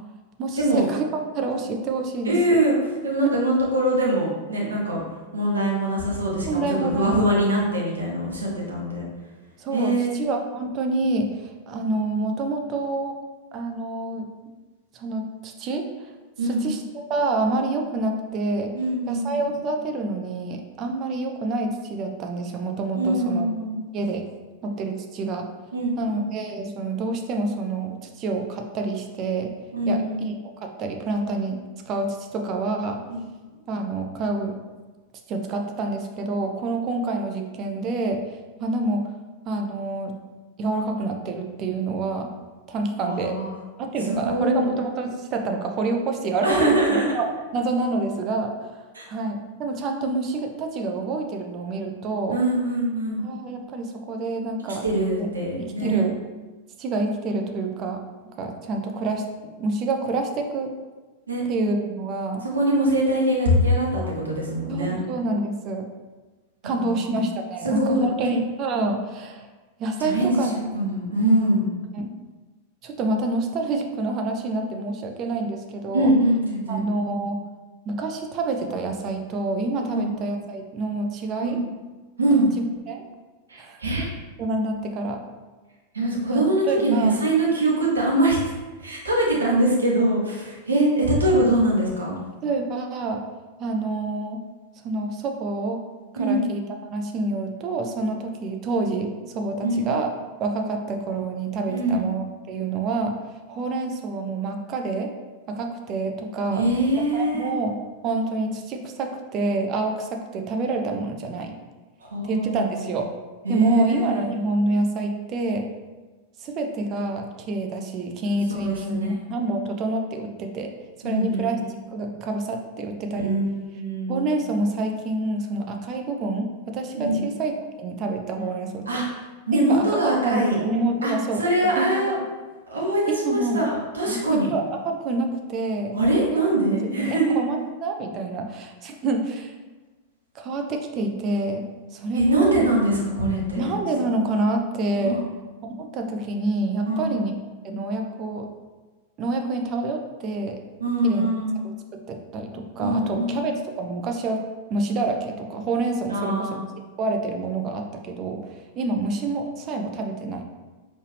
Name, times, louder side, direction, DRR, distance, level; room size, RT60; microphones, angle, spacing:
voice 1, 0.4-2.3 3.2-3.4 6.4-7.4 9.6-13.2 13.5-14.3 14.9-16.1 16.5-18.7 19.1-23.4 23.9-24.2 24.6-25.5 26.0-29.5 29.9-30.3 30.6-33.0 33.7-34.6 35.3-38.2 38.6-39.0 39.4-40.1 40.6-42.3 42.7-43.4 43.8-46.8 47.1-47.2 47.5-52.4 53.2-54.8 55.2-55.3 55.6-56.1 56.8-58.0 58.4-60.7 61.5-62.4 64.7-65.9 66.6-69.5 69.8-70.5 71.9-72.1 72.8-76.1 76.7-77.4 77.9-81.6 82.4-83.0 83.6-83.8 84.4-85.2 86.3-86.4 86.7-87.2 92.4-93.2 93.6-94.4 94.8-95.8 96.1-100.1 100.4-103.2 103.5-105.1 105.5-106.7 107.1-107.7 108.0-111.6 112.2-113.1 113.5-115.7 116.4-120.7 121.0-121.6 121.9-123.3 124.1-127.5 127.8-128.9 129.5-131.4 131.8-131.9 132.2-132.3 133.1-133.6 134.1-134.2 134.5-135.9 136.3-136.4 136.7-139.5 140.3-141.7 141.9-142.7 143.6-145.2 145.6-147.3 147.6-148.5 149.2-150.6 151.0-151.3 151.6-154.4 154.7-156.5 157.0-160.4, right 2 dB, 35° right, 3 dB, 0.6 m, -27 dB
voice 2, 2.2-9.1 9.7-10.2 16.4-16.7 18.7-19.4 22.9-23.8 25.7-26.2 29.7-30.3 43.0-43.5 44.1-44.7 46.4-47.1 48.9-49.1 52.3-53.2 54.8-56.0 61.3-61.4 62.4-65.0 66.6-67.1 67.6-68.3 70.0-71.7 75.9-76.9 79.9-80.1 81.4-81.6 82.2-82.5 83.5-84.1 85.9-92.2 96.1-96.5 99.6-99.9 101.7-102.1 106.5-107.5 112.0-112.9 113.4-114.3 118.5-119.1 121.0-121.7 123.1-123.4 123.7-124.3 127.1-127.2 128.9-129.0 129.5-130.6 131.0-132.1 132.7-134.5 135.9-137.4 142.1-143.7 145.0-145.3 146.8-147.1 150.8-151.6 152.8-153.3 156.1-156.6, right 1 dB, 75° right, -3 dB, 1.0 m, -23 dB
4.5 x 3.2 x 3.2 m, 1.3 s
figure-of-eight pair, 90°, 0 cm